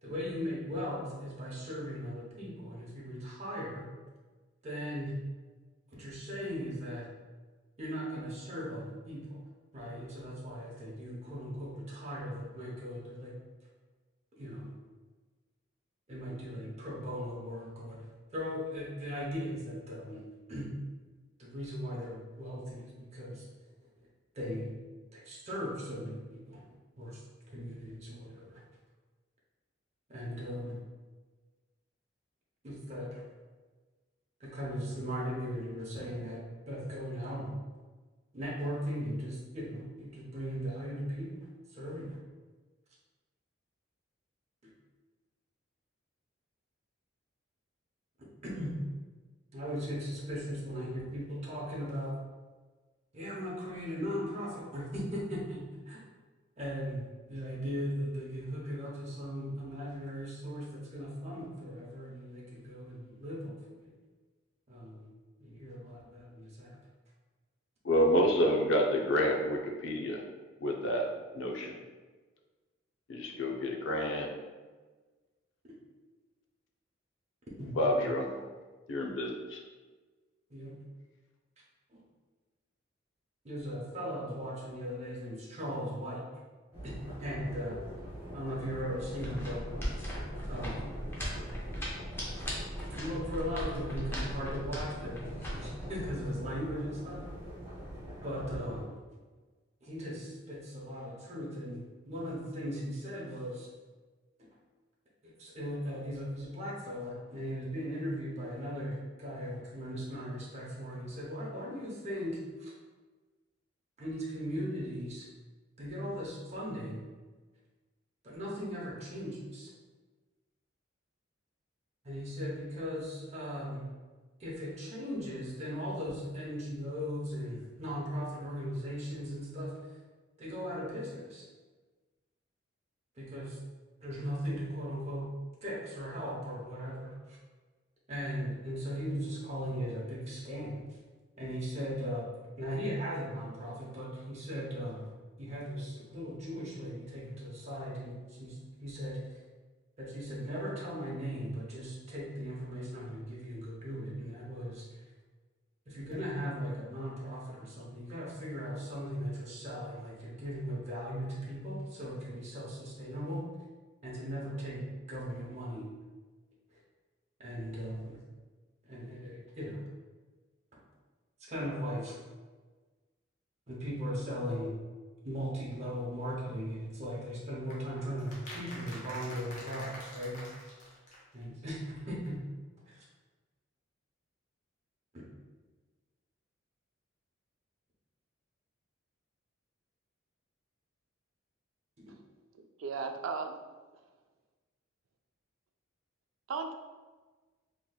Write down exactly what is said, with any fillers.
The way you make wealth is by serving other people. And if you retire, then what you're saying is that you're not going to serve other people, right? And so that's why if they do quote unquote retire, they might go to like, you know, they might do like pro bono work or whatever. They're all, the, the idea is that um, the reason why they're wealthy is because they, they serve so many people or communities or whatever. And um, it's that, that kind of just reminded me when you were saying that, Beth, going out and networking and just, you know, you're just bringing value to people, serving them. I always get suspicious when I hear people talking about, yeah, I'm going to create a nonprofit. And the idea that they can hook it up to some imaginary source that's going to fund it forever and then they can go and live off of it. Um, you hear a lot of that in this app. Well, most of them got the grant Wikipedia with that notion. You just go get a grant. Bob's your uncle. You're in business. Yep. There's a fellow I was watching the other day, his name's Charles White. And uh, I don't know if you've ever seen him, but um, he worked for a lot of people who can hard to watch it because of his language and stuff. But uh, he just spits a lot of truth. And one of the things he said was, it was uh, he's, a, he's a black fella, and he was being interviewed by another guy I have a tremendous amount of respect for. And he said, why, why do you think in these communities they get all this funding, but nothing ever changes? And he said, because um, if it changes, then all those N G Os and nonprofit organizations and stuff, they go out of business because there's nothing to quote unquote fix or help or whatever. And, and so he was just calling it a big scam. And he said, uh, now he has a nonprofit, but he said, uh, he had this little Jewish lady take him to the side, and she, he said, that she said, never tell my name, but just take the information I'm going to give you and go do it. And that was, if you're going to have like a nonprofit or something, you got to figure out something that you're selling, like you're giving a value to people so it can be self-sustainable and to never take government money. And, um, and it, you know, it's kind of like when people are selling multi-level marketing, it's like they spend more time trying to keep you than buying their products, right? And yeah, um, on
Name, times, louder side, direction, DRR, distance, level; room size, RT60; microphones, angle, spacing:
voice 1, 0.0-3.9 4.6-5.1 5.9-7.0 7.8-9.4 9.7-13.3 14.3-14.7 16.1-18.0 18.3-20.2 20.5-20.7 21.4-23.4 24.3-24.7 25.1-26.6 27.0-27.2 27.5-28.6 30.1-30.8 32.6-33.3 34.4-37.5 38.3-41.3 41.7-42.2 48.4-48.7 49.5-52.1 53.1-56.0 56.6-63.9 64.7-65.1 65.4-66.7 77.6-78.1 80.5-80.7 83.4-86.2 86.8-86.9 87.2-87.8 88.3-89.6 90.5-90.9 92.9-97.2 98.2-99.0 99.8-103.7 105.2-112.7 114.0-115.3 115.8-117.0 118.2-119.7 122.0-123.8 124.4-129.7 130.4-131.4 133.2-133.6 134.0-135.3 135.6-137.4 138.1-140.8 141.4-142.3 142.6-145.1 145.4-149.2 150.0-154.9 155.9-163.4 164.0-165.9 167.4-168.2 168.9-169.8 171.4-172.2 173.7-174.7 175.2-180.4 181.3-182.4 182.9-183.0 185.1-185.2, equal, 35° right, -5 dB, 0.8 m, -38 dB
voice 2, 67.8-70.2 70.6-71.1 71.3-71.7 73.1-74.3 77.6-78.4 78.9-79.6, equal, 65° left, 1 dB, 0.5 m, -29 dB
sound 1, 86.7-98.8, equal, 10° right, 1.4 m, -44 dB
sound 2, 89.0-96.3, equal, 10° left, 0.5 m, -39 dB
sound 3, 177.7-181.4 181.7-181.8 182.0-182.1 182.3-182.4, left 1 dB, 40° left, 0.8 m, -46 dB
voice 3, 192.6-193.6 196.5-196.7, right 4 dB, 80° right, 5 dB, 0.4 m, -36 dB
3.8 x 2.9 x 2.3 m, 1.3 s
head